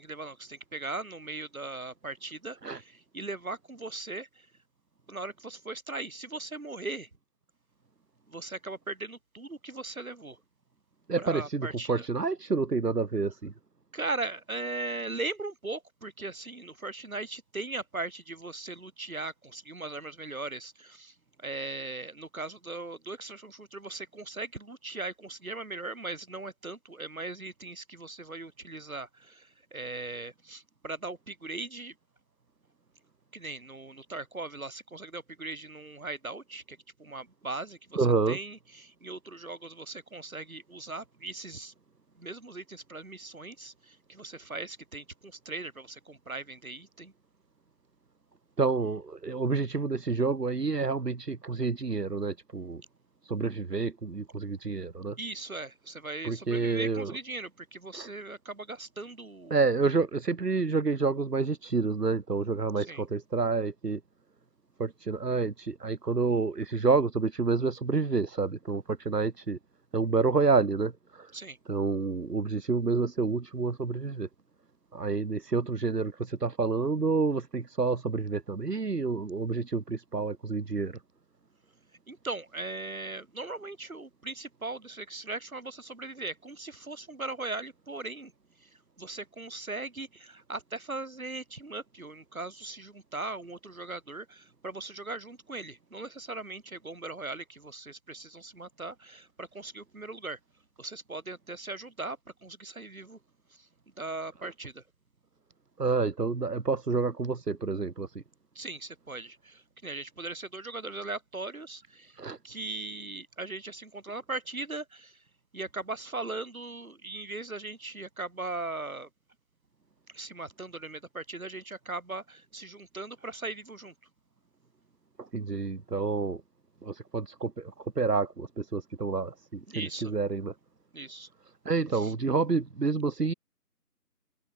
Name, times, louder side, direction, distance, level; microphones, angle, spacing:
voice 1, 0.0-4.5 5.1-7.1 8.3-10.4 11.2-12.0 13.9-31.9 33.3-41.7 42.2-47.1 55.2-59.6 62.8-63.0 71.3-71.6 82.1-88.3 88.6-100.4 100.8-103.2 103.5-103.7 104.0-104.8 108.5-112.2 112.4-115.2 115.5-119.1 120.1-123.9 129.7-130.1 130.9-131.3 131.9-132.1, right 2 dB, 60° right, 4.6 m, -39 dB
voice 2, 11.1-13.5 37.9-38.4 48.6-52.8 53.2-55.2 56.2-57.1 57.9-58.1 59.5-64.0 64.8-69.6 69.9-71.3 71.7-74.3 74.9-81.0 105.8-108.2 112.2-112.4 125.2-126.4 126.8-130.5 131.6-133.3, right 4 dB, 80° right, 1.6 m, -29 dB
figure-of-eight pair, 175°, 48 cm